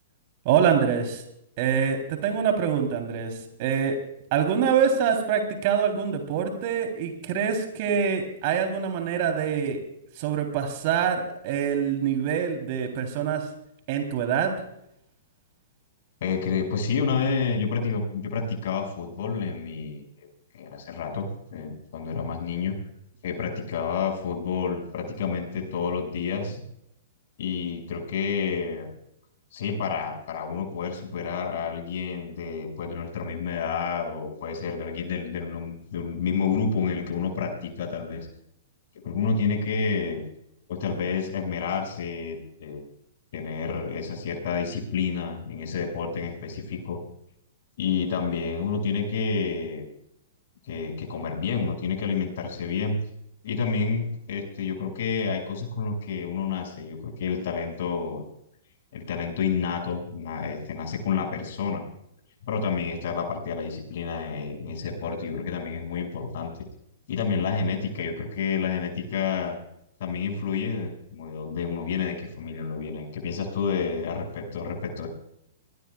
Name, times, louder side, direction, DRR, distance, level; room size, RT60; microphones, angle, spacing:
voice 1, 0.4-1.2 1.6-4.0 4.3-9.8 10.1-13.5 13.9-14.6, right 7 dB, 50° right, 5 dB, 3.3 m, -25 dB
voice 2, 16.2-20.0 20.5-22.8 23.2-26.6 27.4-28.9 29.5-38.3 39.0-40.2 40.7-42.8 43.3-47.0 47.8-49.9 50.7-53.0 53.4-58.2 58.9-61.8 62.5-66.5 67.1-69.6 70.0-75.1, left 5 dB, 60° left, 1 dB, 6.0 m, -29 dB
25.0 x 19.5 x 2.4 m, 0.76 s
hypercardioid pair, 110°, 0 cm